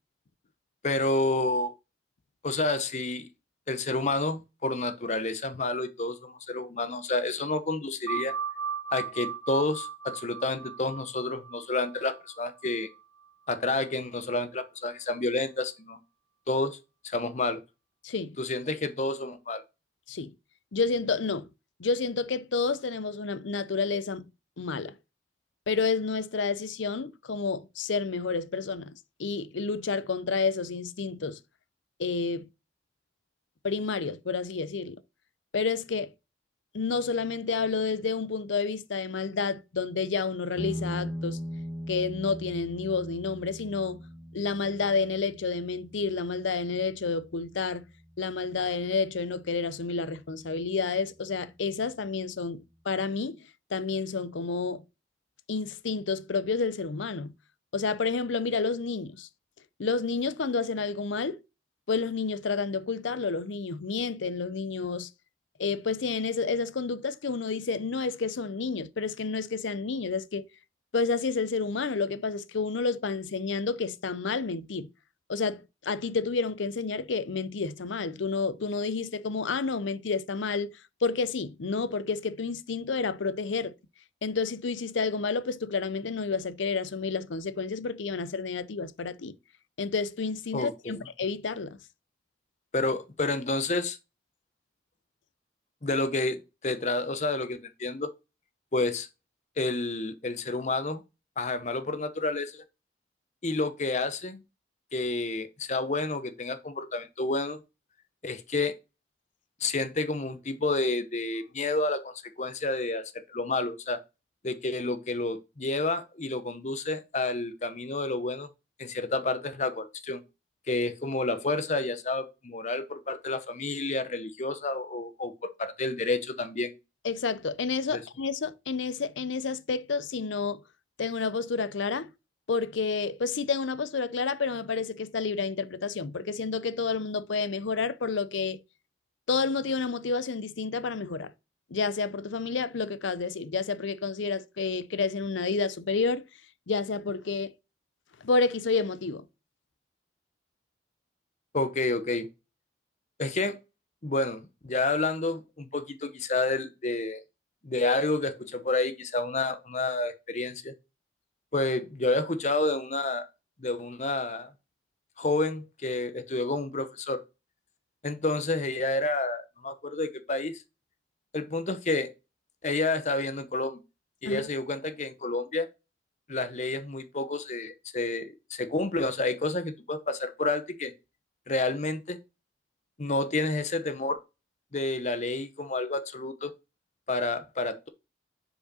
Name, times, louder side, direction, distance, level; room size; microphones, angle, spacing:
voice 1, 0.8-1.7 2.4-3.3 3.7-8.3 8.9-12.9 13.5-16.0 16.5-16.8 17.0-17.6 18.4-19.6 90.5-91.0 92.7-94.0 95.8-98.1 98.7-99.1 99.6-101.0 101.4-102.6 103.4-104.4 104.9-107.6 108.2-108.7 109.6-114.0 114.4-118.5 118.8-120.2 120.7-126.7 127.9-128.0 151.5-152.3 153.2-153.6 154.0-157.2 157.6-160.7 161.5-163.3 163.6-164.5 165.2-167.2 168.0-170.6 171.3-172.1 172.6-173.8 174.2-175.7 176.3-180.9 181.5-182.2 183.0-184.2 184.7-186.5 187.1-187.9, left 2 dB, 40° left, 0.8 m, -29 dB
sound 1, 8.1-13.2, right 6 dB, 85° right, 1.4 m, -37 dB
voice 2, 18.0-18.4 20.1-20.3 20.7-21.5 21.8-24.3 24.6-24.9 25.7-28.9 29.2-31.4 32.0-32.5 33.6-35.0 35.5-36.1 36.7-41.4 41.9-44.0 44.3-47.8 48.2-53.4 53.7-54.8 55.5-57.3 57.7-59.3 59.8-61.4 61.9-65.1 65.6-70.5 70.9-74.9 75.3-80.7 81.0-83.7 84.2-89.4 89.8-91.8 127.0-130.6 131.0-132.1 132.5-138.6 139.3-141.3 141.7-146.2 146.7-147.5 148.2-149.3 174.2-174.5, left 4 dB, 85° left, 0.6 m, -30 dB
sound 2, 40.6-49.6, equal, ahead, 0.7 m, -40 dB
5.2 x 4.8 x 4.1 m
head